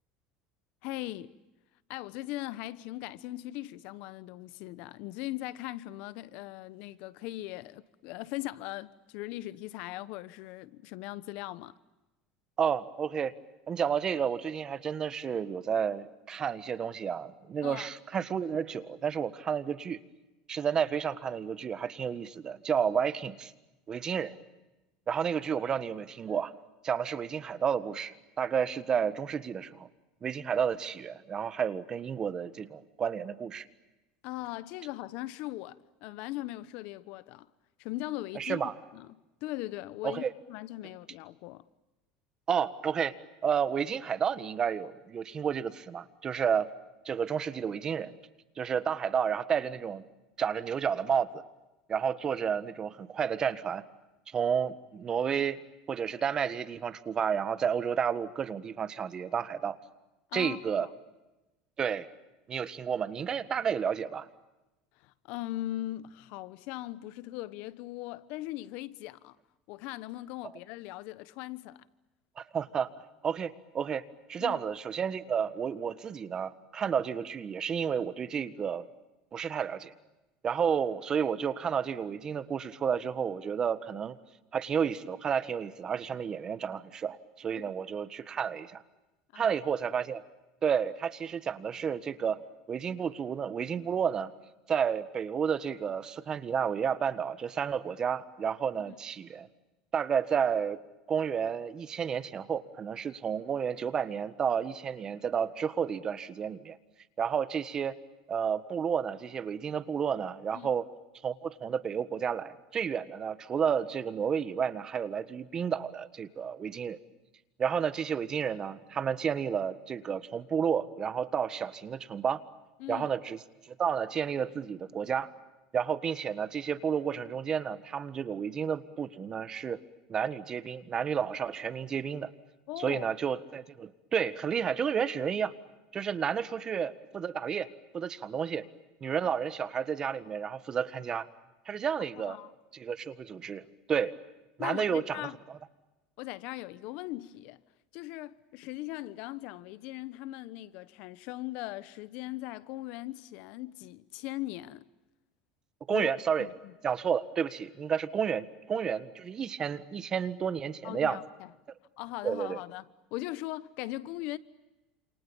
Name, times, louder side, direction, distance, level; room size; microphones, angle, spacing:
voice 1, 0.8-1.3 1.9-11.7 17.6-17.9 34.2-37.5 37.8-41.7 60.3-60.9 65.0-69.4 69.7-71.8 74.4-74.6 89.3-89.6 98.8-99.0 110.5-110.7 122.8-123.1 132.7-133.0 142.2-142.5 144.6-145.4 146.2-147.6 147.9-154.9 155.9-156.1 156.4-156.7 160.8-161.5 162.0-162.8 163.1-164.4, left 17 dB, 65° left, 1.1 m, -39 dB
voice 2, 12.6-13.3 13.7-20.0 20.5-23.5 23.9-24.3 25.1-26.5 26.8-29.9 30.2-33.7 38.3-38.7 40.0-40.3 42.5-43.2 43.4-46.7 47.0-48.1 48.6-50.0 50.4-51.4 51.9-53.8 54.3-55.6 55.9-59.8 60.3-60.9 61.8-62.1 62.5-64.3 72.4-72.9 73.2-78.8 79.3-79.9 80.4-84.2 84.5-88.8 89.3-90.2 90.6-92.4 92.7-94.3 94.7-99.5 99.9-100.8 101.1-106.8 107.2-107.9 108.3-110.9 111.2-117.0 117.6-122.4 122.9-123.4 123.6-125.3 125.7-129.8 130.1-132.3 132.8-135.5 135.9-138.7 139.0-141.3 141.6-142.4 142.7-144.1 144.6-145.6 155.9-156.5 156.8-161.2 162.2-162.6, right 7 dB, 30° right, 1.5 m, -31 dB
29.0 x 28.0 x 7.2 m
supercardioid pair, 130°, 2 cm